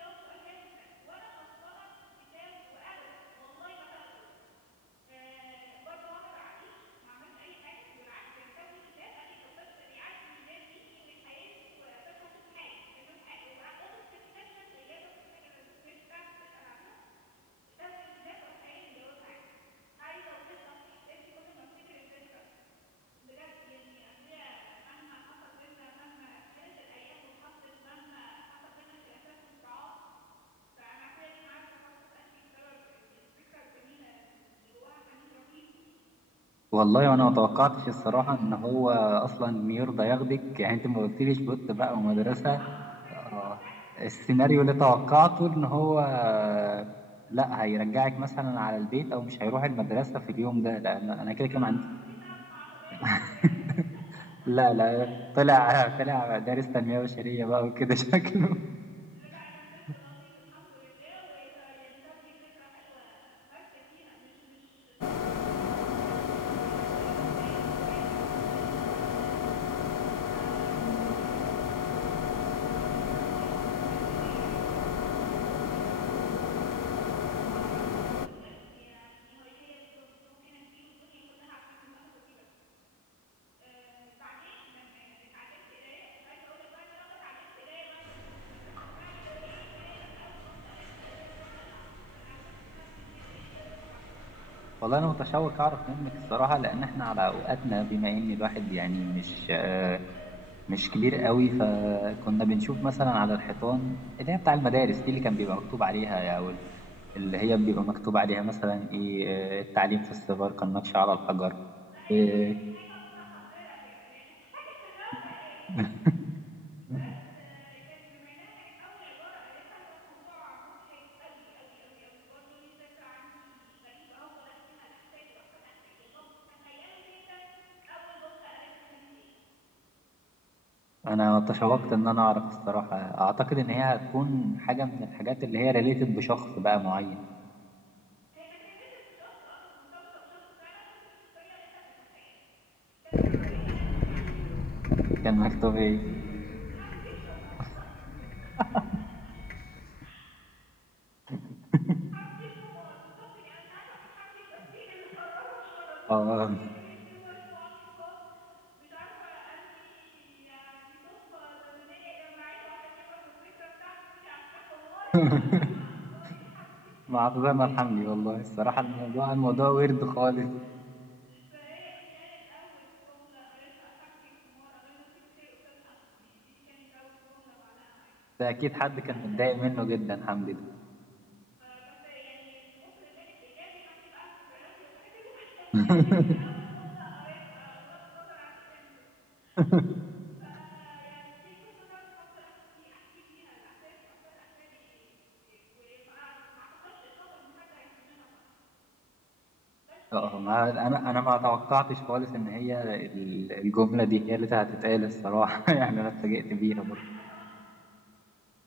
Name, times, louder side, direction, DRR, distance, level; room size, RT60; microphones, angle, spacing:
voice 1, 0.0-1.9 2.1-4.2 5.1-14.2 14.4-16.9 17.2-17.3 17.7-19.4 19.9-22.4 23.1-29.9 30.8-31.6 32.1-35.9 38.0-38.6 41.7-43.7 44.1-44.6 51.5-53.6 54.1-55.1 59.1-71.5 71.8-75.8 76.5-82.4 83.6-94.1 111.9-116.1 116.8-129.3 131.4-131.9 138.3-141.7 142.0-142.4 142.7-144.5 145.1-145.7 146.0-146.3 146.7-147.6 150.0-150.3 152.1-163.9 164.2-168.1 168.6-169.9 170.3-170.9 171.2-178.1 179.0-179.6 181.6-189.0 189.4-189.7 190.4-198.5 199.9-201.4 206.6-207.4, equal, 40° right, -8 dB, 7.8 m, -50 dB
voice 2, 36.7-42.6 43.3-43.5 44.0-46.9 47.3-51.8 53.0-53.3 54.5-55.1 55.4-58.6 94.8-100.0 100.7-106.6 107.1-111.5 112.1-112.5 115.7-116.1 116.9-117.0 131.0-137.2 145.2-146.0 148.7-148.8 151.3-152.0 156.1-156.6 165.1-165.7 167.1-170.5 178.4-180.6 185.7-186.3 189.6-189.8 200.1-206.9, right 1 dB, 10° right, 12 dB, 0.7 m, -26 dB
sound 1, 65.0-78.3, left 8 dB, 80° left, 0.7 m, -31 dB
sound 2, 88.0-107.8, equal, 75° right, 5.8 m, -47 dB
sound 3, 143.1-150.1, left 3 dB, 30° left, 0.7 m, -33 dB
22.5 x 19.5 x 9.1 m, 2.4 s
wide cardioid pair, 90°, 32 cm